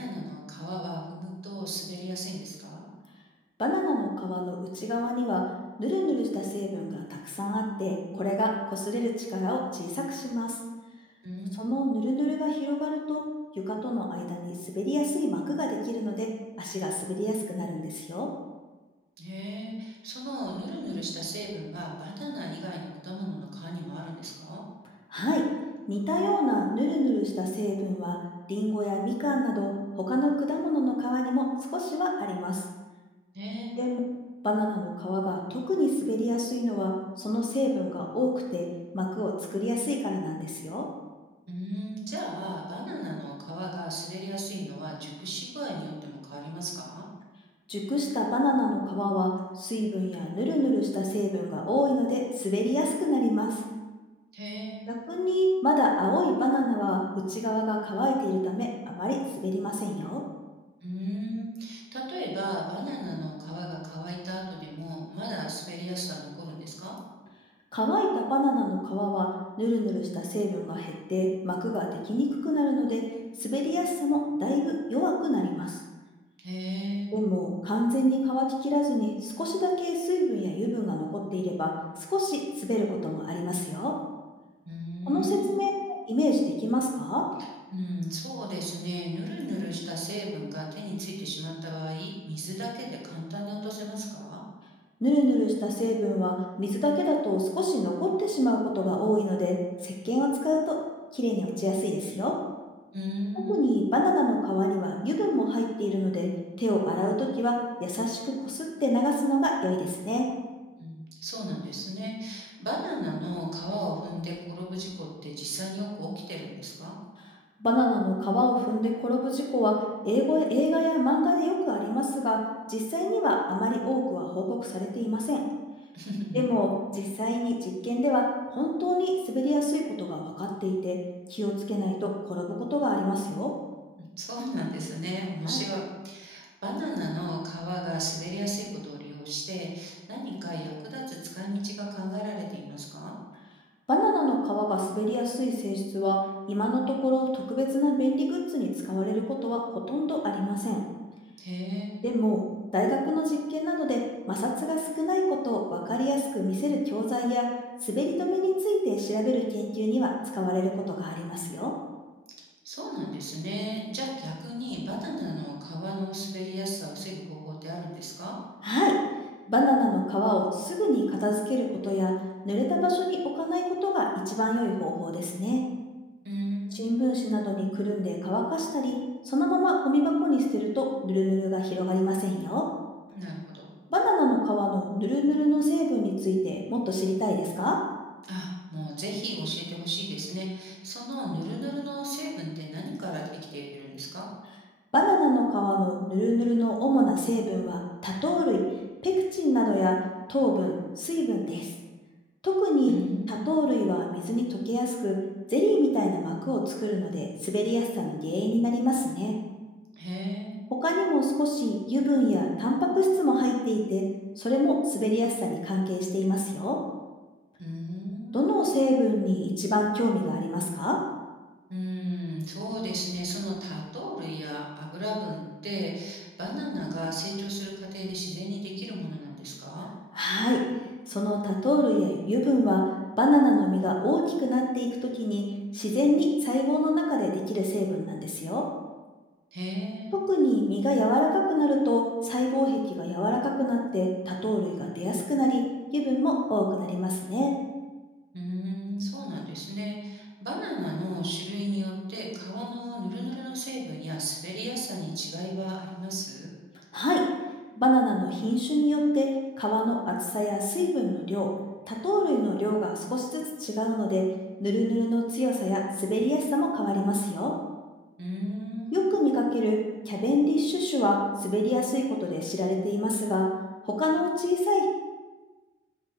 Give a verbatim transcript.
バナナの皮は踏むと滑りやすいんですか？バナナの皮の内側にはヌルヌルした成分がたくさんあって、これが擦れる力を小さくします。うん。そのヌルヌルが広がると、床との間に滑りやすい膜ができるので、足が滑りやすくなるんですよ。へえ、そのヌルヌルした成分はバナナ以外の果物の皮にもあるんですか？はい。似たようなヌルヌルした成分は、リンゴやみかんなど他の果物の皮にも少しはあります。へえ。でも、バナナの皮が特に滑りやすいのは、その成分が多くて膜を作りやすいからなんですよ。うーん、じゃあ、バナナの皮が滑りやすいのは熟し具合によっても変わりますか？熟したバナナの皮は水分やヌルヌルした成分が多いので滑りやすくなります。へえ。逆にまだ青いバナナは内側が乾いているためあまり滑りませんよ。うーん。例えば、バナナの皮が乾いた後でも、まだ滑りやすさは残るんですか？乾いたバナナの皮はヌルヌルした成分が減って膜ができにくくなるので、滑りやすさもだいぶ弱くなります。へえ。でも完全に乾ききらずに少しだけ水分や油分が残っていれば少し滑ることもありますよ。うこの説ーん。明イメージできますか？うん、そうですね。ぬるぬるした成分が手についてしまった場合、水だけで簡単に落とせますか？ぬるぬるした成分は水だけだと少し残ってしまうことが多いので、石鹸を使うときれいに落ちやすいですよ。うー特ん。にバナナの皮には油分も入っているので、手を洗うときは優しくこすって流すのが良いですね。うん、そうなんですね。バナナの皮を踏んで転ぶ事故って実際によく起きてるんですか？バナナの皮を踏んで転ぶ事故は英語や映画や漫画でよくありますが、実際にはあまり多くは報告されていません。でも実際に実験では本当に滑りやすいことが分かっていて、気をつけないと転ぶことがありますよ。そうなんですね。面はい。白い。バナナの皮が滑りやすいことを利用して、何か役立つ使い道が考えられていますか？バナナの皮が滑りやすい性質は今のところ特別な便利グッズに使われることはほとんどありません。へえ。でも大学の実験などで摩擦が少ないことを分かりやすく見せる教材や滑り止めについて調べる研究には使われることがありますよ。そうなんですね。じゃあ逆にバナナの皮の滑りやすさを防ぐ方法ってあるんですか？はい。バナナの皮をすぐに片付けることや濡れた場所に置かないことが一番良い方法ですね。うーん。新聞紙などにくるんで乾かしたり、そのままゴミ箱に捨てるとヌルヌルが広がりませんよ。なるほど。バナナの皮のヌルヌルの成分についてもっと知りたいですか？あ、もうぜひ教えてほしいですね。そのヌルヌルの成分って何からできているんですか？バナナの皮のヌルヌルの主な成分は多糖類、ペクチンなどや糖分、水分です。特うーに多ん。糖類は水に溶けやすく、ゼリーみたいな膜を作るので滑りやすさの原因になりますね。へえ。他にも少し油分やタンパク質も入っていて、それも滑りやすさに関係していますよ。うーん。どの成分に一番興味がありますか？うーん、そうですね。その多糖類や油分ってバナナが成長する過程で自然にできるものなんですか？はい。その多糖類や油分はバナナの実が大きくなっていくときに自然に細胞の中でできる成分なんですよ。へえ。特に実が柔らかくなると細胞壁が柔らかくなって多糖類が出やすくなり、油分も多くなりますね。うーん、そうなんですね。バナナの種類によって皮のヌルヌルの成分や滑りやすさに違いはあります？はい。バナナの品種によって皮の厚さや水分の量、多糖類の量が少しずつ違うので、ヌルヌルの強さや滑りやすさも変わりますよ。うーん。よく見かけるキャベンディッシュ種は滑りやすいことで知られていますが、他の小さい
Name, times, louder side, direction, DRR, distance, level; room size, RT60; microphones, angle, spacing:
voice 1, 0.0-2.9 11.2-11.9 19.2-24.6 33.3-33.9 41.5-47.1 54.3-54.9 60.8-66.9 76.4-77.1 84.7-85.8 87.4-94.4 102.9-103.7 110.8-116.9 125.9-126.5 133.9-143.1 151.4-152.1 162.4-168.3 176.2-176.8 183.1-183.7 188.3-194.3 202.9-203.5 210.0-210.6 217.6-218.4 221.7-229.9 239.5-240.1 248.3-256.5 268.2-268.9, equal, 60° right, -1 dB, 0.7 m, -35 dB
voice 2, 3.6-5.4 5.8-10.6 11.6-13.3 13.6-16.3 16.6-18.3 25.1-25.5 25.9-28.2 28.5-32.6 33.8-34.0 34.4-36.9 37.2-38.7 38.9-40.9 47.7-53.6 54.9-60.2 67.7-69.3 69.6-73.1 73.4-75.8 77.1-81.7 82.1-84.0 85.1-87.3 95.0-99.6 99.8-100.8 101.1-102.4 103.5-106.3 106.6-110.3 117.6-122.4 122.7-125.4 126.3-131.0 131.3-133.6 135.5-135.6 143.9-146.2 146.5-150.8 152.0-152.4 152.7-157.5 157.8-161.7 168.6-169.0 169.5-172.1 172.4-175.6 176.7-182.7 183.9-187.8 194.9-198.6 199.0-200.0 200.3-201.7 202.4-203.0 203.3-205.2 205.5-209.4 210.7-214.0 214.4-216.8 218.3-221.0 230.1-230.6 231.1-232.8 233.2-235.4 235.7-238.7 240.1-247.6 256.9-257.3 257.8-259.3 259.6-261.5 261.9-264.2 264.6-267.6 268.9-269.8 270.1-273.5 273.8-274.9, left 1 dB, 25° left, 0 dB, 0.4 m, -26 dB
4.1 x 2.5 x 3.9 m, 1.2 s
head